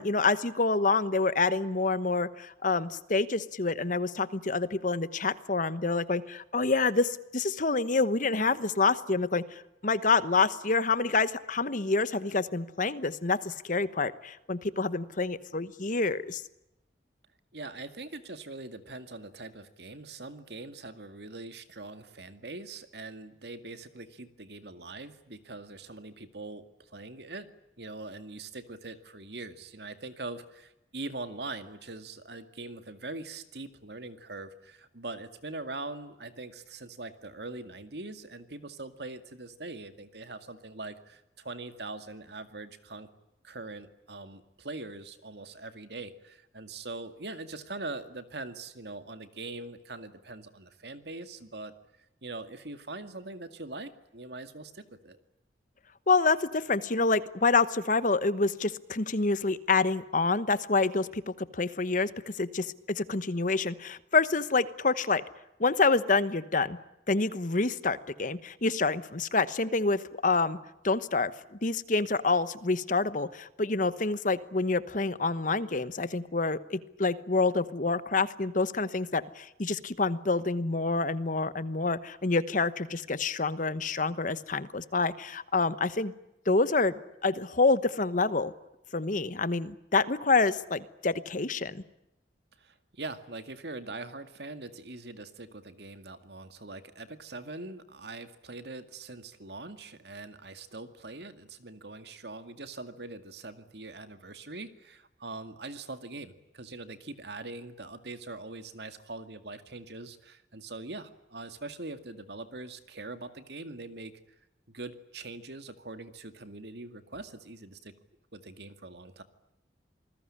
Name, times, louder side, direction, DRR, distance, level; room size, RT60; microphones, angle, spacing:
voice 1, 0.0-16.4 56.1-62.1 62.4-65.2 65.6-66.8 67.1-70.6 70.8-86.1 86.5-86.9 87.2-88.5 88.9-91.8, left 3 dB, 45° left, 15 dB, 1.1 m, -27 dB
voice 2, 17.5-27.5 27.8-43.1 43.4-51.7 52.2-55.2 92.6-114.1 114.7-117.9 118.3-119.2, right 2 dB, 70° right, 10 dB, 2.2 m, -42 dB
27.5 x 20.5 x 10.0 m, 0.88 s
head